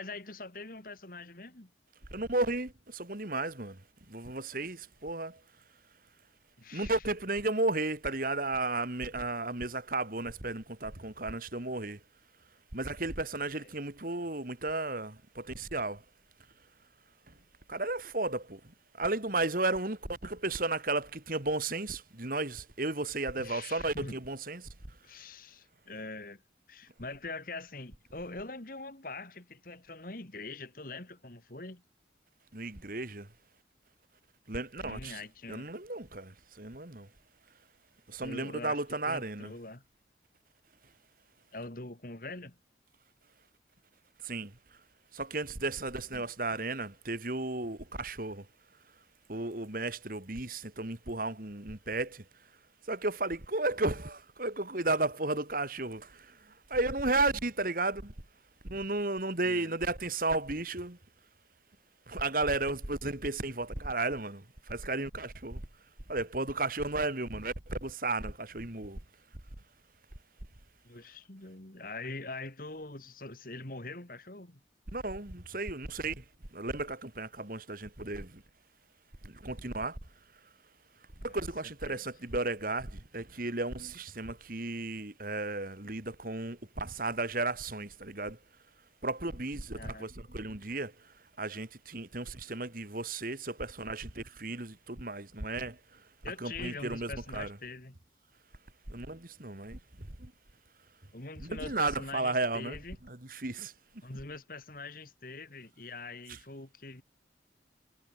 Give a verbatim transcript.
Mas aí tu só teve um personagem mesmo? Eu não morri, eu sou bom demais, mano. Vocês, porra... Não deu tempo nem de eu morrer, tá ligado? A, a, a mesa acabou na espera de um contato com o cara antes de eu morrer. Mas aquele personagem, ele tinha muito, muita potencial. O cara era foda, pô. Além do mais, eu era a única, a única pessoa naquela que tinha bom senso. De nós, eu e você e a Deval, só nós eu tinha bom senso. É... Mas pior que assim, eu, eu lembro de uma parte que tu entrou numa igreja, tu lembra como foi? Numa igreja? Lembra... Não, Sim, acho... tinha... eu não lembro não, cara. Isso aí eu não lembro não. Eu só eu me lembro da luta na arena. Lá. É o do com o velho? Sim. Só que antes dessa, desse negócio da arena, teve o, o cachorro. O, o mestre, o bis, tentou me empurrar um, um pet. Só que eu falei, como é que eu, como é que eu cuidar da porra do cachorro? Aí eu não reagi, tá ligado? Não, não, não, dei, não dei atenção ao bicho. A galera, os, os N P C em volta, caralho, mano, faz carinho no cachorro. Falei, porra do cachorro não é meu, mano. É que eu pego o sarna, o cachorro e morro. Aí, aí tu... Ele morreu, o cachorro? Não, não sei, não sei. Lembra que a campanha acabou antes da gente poder continuar? Outra coisa que eu acho interessante de Beauregard é que ele é um sistema que é, lida com o passar das gerações, tá ligado? O próprio Biz, eu tava conversando com ele um dia, a gente tinha, tem um sistema de você, seu personagem ter filhos e tudo mais, não é a campanha inteira o mesmo cara. Teve. Eu não lembro disso não, mas... Não tem nada pra falar real, teve, né? É difícil. Um dos meus personagens teve, e aí foi o que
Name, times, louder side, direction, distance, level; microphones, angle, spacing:
voice 1, 0.0-1.7 6.6-7.0 13.6-13.7 23.4-24.2 25.0-26.4 26.7-31.8 34.8-35.7 38.2-39.8 41.5-42.6 46.1-46.3 59.4-59.8 70.8-74.6 81.3-81.4 81.9-82.0 89.8-90.1 96.2-98.0 101.1-103.0 104.0-107.0, left 3 dB, 50° left, 2.2 m, -43 dB
voice 2, 2.1-3.8 4.1-5.4 6.7-12.0 12.7-16.0 17.7-18.6 19.0-24.6 32.5-33.3 34.5-35.2 35.5-37.1 38.1-39.5 44.2-44.5 45.1-48.5 49.3-52.2 52.9-56.4 56.7-58.1 58.6-61.0 62.1-65.6 66.1-69.0 74.9-76.2 76.5-78.4 79.2-80.0 81.2-88.4 89.0-90.9 91.4-95.8 96.4-97.6 98.9-99.8 100.2-100.3 101.4-102.8 103.1-103.7 106.3-106.4, right 2 dB, 50° right, 2.3 m, -34 dB
head